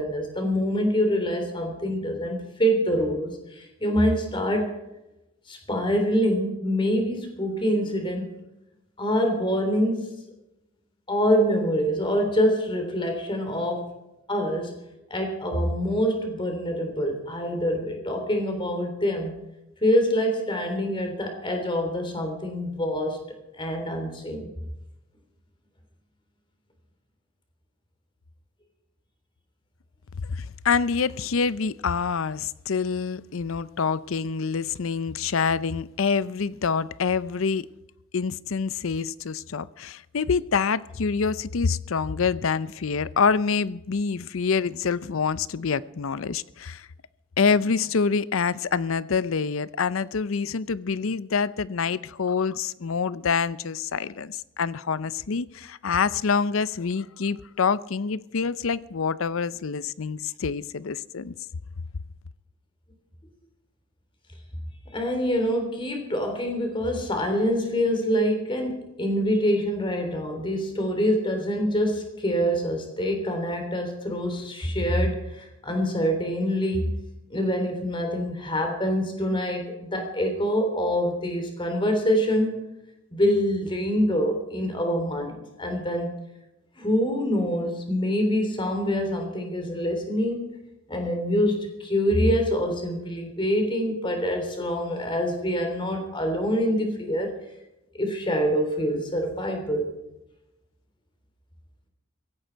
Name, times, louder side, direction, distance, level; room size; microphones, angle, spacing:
voice 1, 0.0-4.7 5.5-8.3 9.0-10.2 11.1-13.9 14.3-14.7 15.1-19.3 19.8-23.2 23.6-24.5 64.9-77.0 77.3-82.6 83.1-86.1 86.8-90.5 90.9-97.3 97.9-99.9, equal, 25° left, 3.4 m, -25 dB
voice 2, 30.2-37.7 38.1-46.9 47.4-61.3, left 5 dB, 75° left, 0.6 m, -26 dB
17.5 x 15.5 x 4.6 m
head